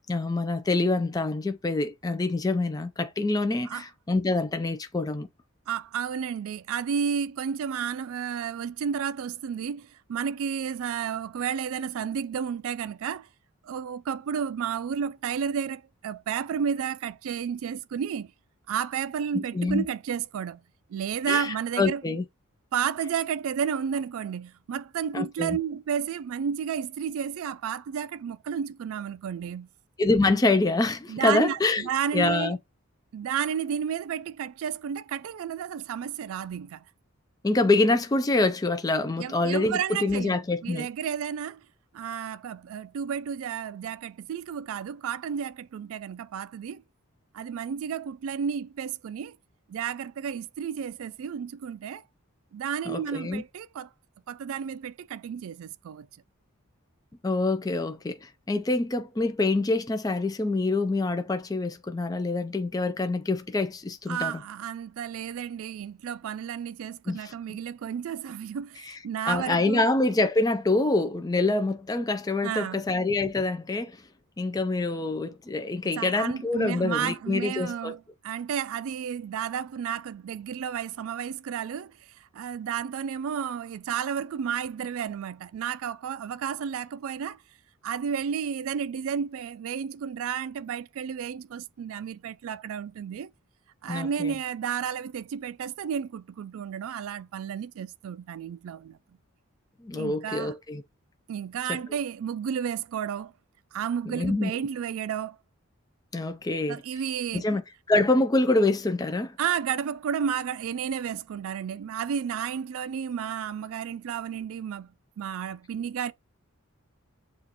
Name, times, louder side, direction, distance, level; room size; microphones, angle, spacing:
voice 1, 0.1-5.3 19.3-19.9 21.3-22.2 25.1-25.6 30.0-32.6 37.4-40.9 52.9-53.4 57.2-64.4 67.1-67.6 68.8-69.0 69.3-74.0 74.4-78.0 93.9-94.4 99.8-100.8 101.7-101.8 104.1-104.5 106.1-106.8 107.3-107.6 107.9-109.4, left 2 dB, 15° left, 0.3 m, -26 dB
voice 2, 5.7-13.3 13.6-18.3 18.7-20.6 20.9-22.0 22.7-29.7 31.1-32.5 33.1-36.8 39.2-40.4 40.6-41.6 41.9-46.8 47.3-49.4 49.7-52.0 52.5-53.9 54.3-56.1 64.1-69.9 72.4-72.8 76.0-81.9 82.3-87.4 87.8-93.3 93.8-99.0 99.9-100.5 101.3-103.3 103.7-105.4 106.7-107.5 109.4-114.9 115.2-116.1, right 7 dB, 70° right, 0.3 m, -32 dB
7.0 x 2.4 x 2.9 m
head